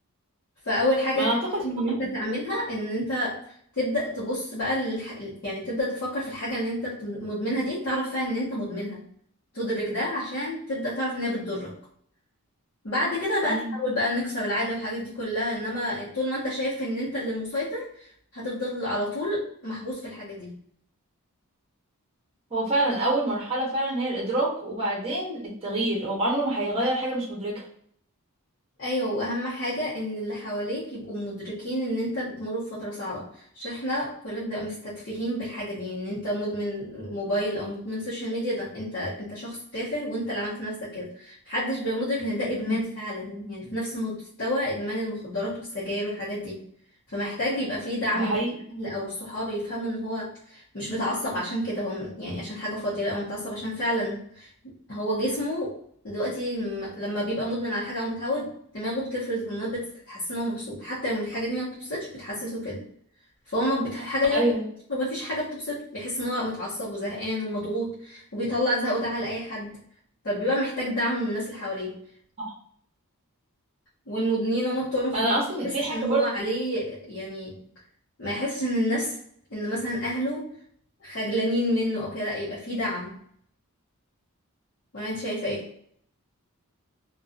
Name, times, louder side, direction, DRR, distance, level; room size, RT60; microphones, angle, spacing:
voice 1, 0.6-1.3 1.6-3.5 3.8-9.0 9.5-11.7 12.8-20.6 28.8-46.6 47.1-48.3 48.7-62.8 63.5-64.6 64.9-69.8 70.2-71.9 74.1-75.3 75.6-77.6 78.2-79.2 79.5-80.5 81.0-83.2 84.9-85.7, equal, 55° left, -9 dB, 0.9 m, -29 dB
voice 2, 1.1-1.6 13.4-13.7 22.5-27.6 42.5-42.8 48.1-48.5 64.3-64.6 72.4-72.5 75.1-76.3, right 1 dB, 25° right, -4 dB, 0.9 m, -26 dB
2.6 x 2.3 x 2.4 m, 0.63 s
head